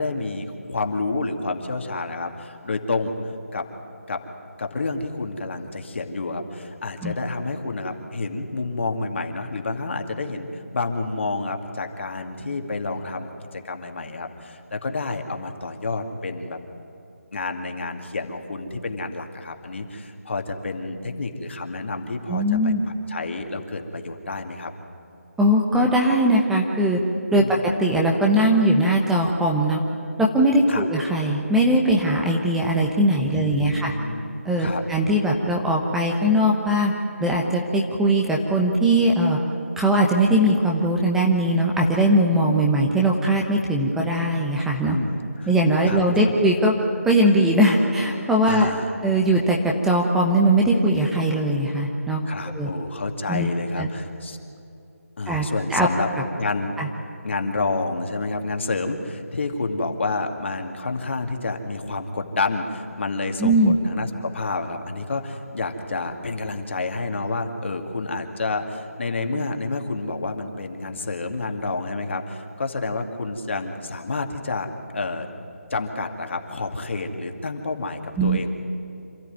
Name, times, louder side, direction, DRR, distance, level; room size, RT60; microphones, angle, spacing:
voice 1, 0.0-3.7 4.1-4.2 4.6-16.6 17.3-22.7 23.1-24.7 27.3-27.6 30.7-30.8 33.3-34.3 34.6-34.8 44.8-45.5 45.9-46.4 48.5-48.9 52.2-54.4 55.2-56.1 56.4-56.8 57.2-74.7 74.9-75.3 75.7-78.5, left 3 dB, 55° left, 4 dB, 2.4 m, -29 dB
voice 2, 22.3-22.8 25.4-27.0 27.3-29.8 30.2-33.9 34.4-36.9 37.2-39.4 39.8-45.0 45.5-46.7 47.0-48.7 49.0-52.2 52.5-52.7 53.3-53.5 53.8-53.9 55.3-55.9 56.8-56.9 63.4-63.8 78.2-78.5, right 1 dB, 5° right, -1 dB, 1.0 m, -20 dB
27.5 x 13.5 x 9.4 m, 2.6 s
figure-of-eight pair, 160°, 8 cm